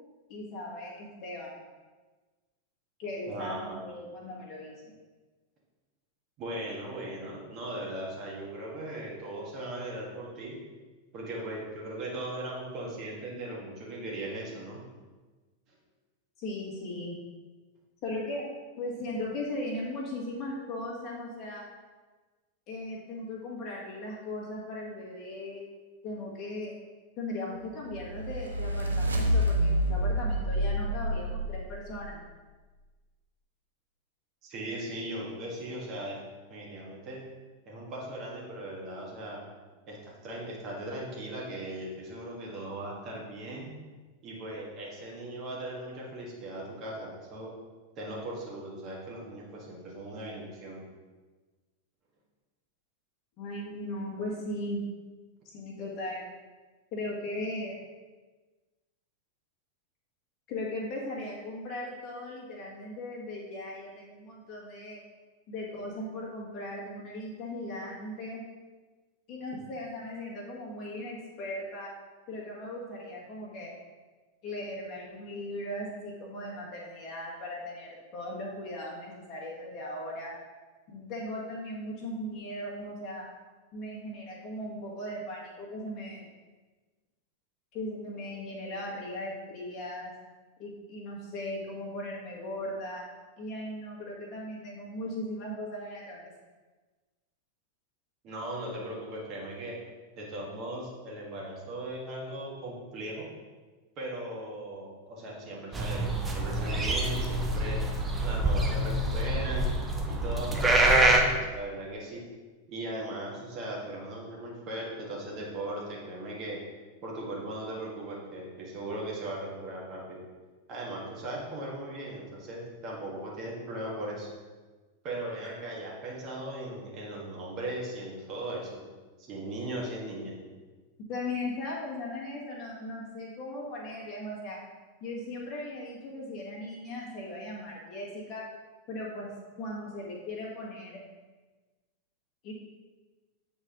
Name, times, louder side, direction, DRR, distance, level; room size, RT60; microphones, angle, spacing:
voice 1, 0.3-1.6 3.0-4.9 16.4-17.2 18.0-18.4 18.8-21.6 22.7-25.6 26.0-26.7 27.2-32.2 53.4-54.8 55.5-56.3 56.9-57.8 60.5-65.0 65.5-68.4 69.3-71.9 72.3-73.8 74.4-80.3 80.9-83.3 83.7-86.3 87.7-90.1 90.6-93.0 93.4-96.3 131.1-134.6 135.0-138.4 138.9-139.3 139.6-141.0 142.4-142.5, left 1 dB, 40° left, -3 dB, 1.8 m, -38 dB
voice 2, 3.3-3.8 6.4-10.6 11.1-14.8 34.4-36.2 36.5-37.2 37.7-39.5 39.9-43.7 44.2-47.5 48.0-50.8 98.2-99.8 100.2-103.3 104.0-107.8 108.2-109.7 110.1-110.7 111.1-112.2 112.7-116.6 117.0-120.2 120.7-124.3 125.0-128.8 129.2-130.4, right 1 dB, 35° right, -3 dB, 1.8 m, -38 dB
sound 1, 27.9-32.1, equal, 75° right, 0.7 m, -28 dB
sound 2, 105.7-111.2, right 1 dB, 15° right, 0.8 m, -26 dB
8.1 x 4.2 x 3.8 m, 1.3 s
figure-of-eight pair, 90°, 0 cm